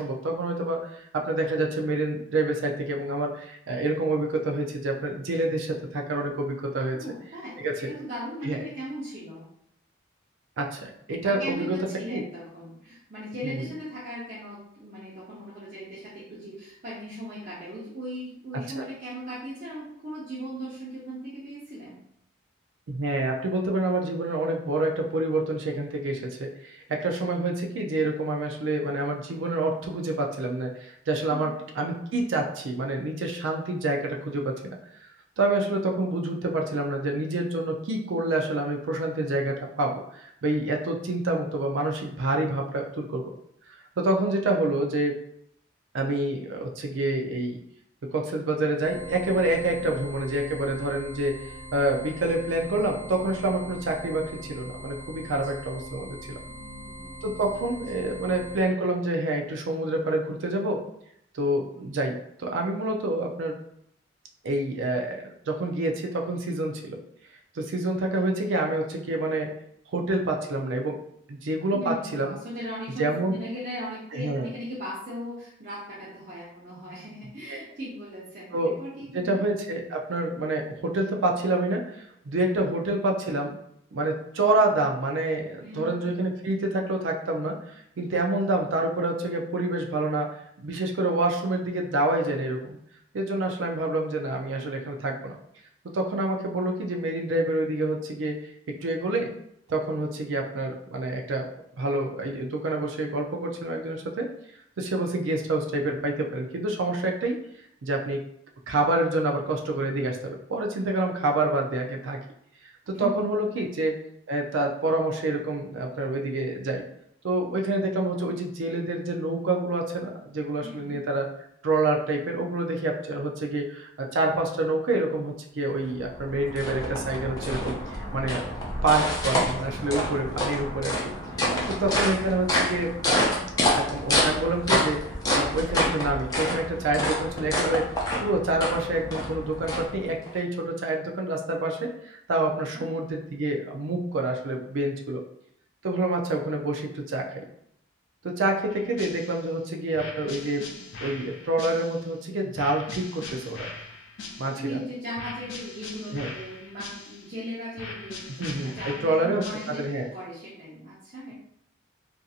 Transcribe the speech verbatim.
সম্ভব। তখন হয়তোবা আপনার দেখা যাচ্ছে মেরিন ড্রাইভের সাইড থেকে এবং আমার অ্যা এরকম অভিজ্ঞতা হয়েছে যে আপনার জেলেদের সাথে থাকার অনেক অভিজ্ঞতা ও হয়েছে। তাই? ঠিক আছে? এটা তো দারুণ। হ্যাঁ। বিষয়টা কেমন ছিল? আচ্ছা, এটার কেমনে অভিজ্ঞতাটা কি ছিলেন তখন? মানে হুম, জেলেদের হুম। সাথে থাকার কেন মানে তখন মনে হলো জেলেদের সাথে একটু জি কয়েকদিন সময় কাটাই। ওই ওই ওই আচ্ছা। সময়টা কেন কাটিয়েছেন এবং কোন জীবন দর্শন কি ওখান থেকে পেয়েছিলেন? হ্যাঁ, আপনি বলতে পারেন আমার জীবনের অনেক বড় একটা পরিবর্তন সেখান থেকে এসেছে। একটা সময় হয়েছে কি যে এরকম আমি আসলে মানে আমার জীবনের অর্থ খুঁজে পাচ্ছিলাম না। যে আসলে আমার হুম। আমি কি চাচ্ছি? মানে নিজের শান্তির জায়গাটা খুঁজে পাচ্ছি না। তো আমি আসলে তখন বুঝে উঠতে পারছিলাম না যে নিজের জন্য কি করলে আসলে আমি প্রশান্তির জায়গাটা পাবো? বা এই এত চিন্তামুক্ত বা মানসিক ভারী ভাবটা দূর করব। তো তখন যেটা হলো যে আমি হচ্ছে গিয়ে এই কক্সবাজারে যাই। একেবারে একা একটা ভ্রমণে যাই। একেবারে ধরেন যে আ বিকালে প্ল্যান করলাম। তখন আসলে আমার কোন চাকরি-বাকরি ছিল না। মানে খুবই খারাপ আচ্ছা। একটা অবস্থার মধ্যে ছিলাম। তো তখন এ আচ্ছা। মানে প্ল্যান করলাম যে হ্যাঁ, একটু সমুদ্রের পাড়ে ঘুরতে যাবো। তো যাই। তো আমি মূলত আপনার এই অ্যা যখন গিয়েছি তখন সিজন ছিল। তো সিজন থাকা হয়েছে কি আমি হচ্ছে গিয়ে মানে হোটেল পাচ্ছিলাম না এবং যেগুলো হোটেল পাচ্ছিলাম হসপিটালে অনেক সময় যেমন সিজনে গেলে অনেকে হ্যাঁ। অনেকে নাকি বাসেও রাত কাটাতে হয় এমনও হয়। হ্যাঁ। ঠিক বলেছেন। তো এরপর কি যেটা করলেন? হয়েছে আপনার মানে হোটেল তো পাচ্ছিলামই না। দুই এক টা হোটেল পাচ্ছিলাম। মানে চড়া দাম। মানে ধরেন যে হুম। ওইখানে ফ্রিতে থাকলেও থাকতাম না। কিন্তু এমন দাম তার উপরে হচ্ছে গিয়ে পরিবেশ ভালো না। বিশেষ করে ওয়াশরুমের দিকে যাওয়াই যায় না এরকম। এজন্য আসলে আমি ভাবলাম যে না আমি আসলে এখানে থাকবো না। তো তখন আমাকে বলল কি যে মেরিন ড্রাইভ এর ওইদিকে হচ্ছে গিয়ে একটু এগোলে তখন হচ্ছে গিয়ে আপনার মানে একটা ভালো এই দোকানে বসে গল্প করছিলাম একজনের সাথে। তো সে বলছে গেস্ট হাউস টাইপের পাইতে পারেন। কিন্তু সমস্যা একটাই যে আপনি খাবারের জন্য আবার কষ্ট করে এদিকে আসতে হবে। পরে চিন্তা করলাম খাবার বাদ দিয়ে আগে থাকি। তো হুম। তখন হলো কি যে অ্যা তার পরামর্শে এরকম আপনার ওইদিকে যাই। তো ওইখানে দেখলাম হচ্ছে ওই যে জেলেদের যে নৌকাগুলো আছে না? যেগুলো হুম, আসলে হুম। নিয়ে তারা ট্রলার টাইপের ওগুলো দেখি আচ্ছা হচ্ছে গিয়ে আ চার পাঁচ টা নৌকা এরকম হচ্ছে গিয়ে ওই আপনার মেরিন ড্রাইভের একটা সাইডে হচ্ছে এরকম মানে পার্ক করা মানে আসলে উপরে পানির উপরে আরকি। তো তখন এখানে হচ্ছে গিয়ে আমি বললাম কি যে ওইখানে একটু নামি। তো ওখানে একটা চায়ের দোকান ছিল একেবারে পুরো চারপাশে একদম কোন দোকানপাট নেই। একটাই ছোট চায়ের দোকান রাস্তার পাশে। তাও আপনার আচ্ছা। সমুদ্রের দিকে আ মুখ করা আসলে বেঞ্চগুলো। তো ভাবলাম আচ্ছা ওখানে বসে একটু চা খাই। তো চা খেতে, খেতে দেখলাম যে হচ্ছে গিয়ে আপনার ওই যে ওই ট্রলারের মধ্যে হচ্ছে গিয়ে জাল ঠিক করতেছে ওরা, মানে মাঝিরা। যে জাহাজের ইয়েগুলো হ্যাঁ। যে মা জেলেরা যে ইয়ে হুম, হুম। এই জাল দিয়ে ট্রলারে হচ্ছে নড়াইলে তাদের হ্যাঁ। করে সেটাই। আচ্ছা।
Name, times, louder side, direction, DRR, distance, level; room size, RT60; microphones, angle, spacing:
voice 1, 0.0-7.0 7.6-7.9 8.4-8.6 10.6-11.8 12.1-12.2 13.4-13.6 18.8-18.9 22.9-34.7 35.4-43.3 44.0-45.1 45.9-47.6 48.1-51.4 51.7-56.4 57.2-60.8 61.3-63.6 64.4-67.0 67.6-69.5 69.9-71.0 71.3-72.4 73.0-73.4 74.1-74.5 77.5-77.6 78.5-78.7 79.1-83.5 83.9-90.3 90.6-92.8 93.1-95.4 95.9-98.4 98.8-99.3 99.7-101.4 101.8-104.3 104.8-107.4 107.8-108.2 108.7-112.2 112.9-113.9 114.3-116.8 117.2-121.3 121.6-128.4 128.8-131.1 131.8-132.9 133.7-137.9 138.2-145.2 145.8-147.4 148.2-150.6 151.0-153.7 154.4-154.8 156.1-156.3 158.4-160.0, right 2 dB, 85° right, 2 dB, 0.4 m, -27 dB
voice 2, 6.9-9.5 11.4-22.0 31.3-31.5 56.5-57.2 71.7-79.4 85.5-86.0 111.1-111.3 113.0-113.1 120.6-121.0 131.4-131.7 142.7-142.9 154.5-159.8 160.1-161.3, equal, 45° right, -10 dB, 0.7 m, -38 dB
sound 1, 48.7-58.7, equal, 25° right, 1.2 m, -42 dB
sound 2, 125.9-140.3, equal, 20° left, 0.4 m, -28 dB
sound 3, 148.7-149.6 149.9-152.2 152.6-154.8 155.2-157.4 157.8-160.0, left 3 dB, 75° left, 0.4 m, -41 dB
2.7 x 2.5 x 2.4 m, 0.72 s
head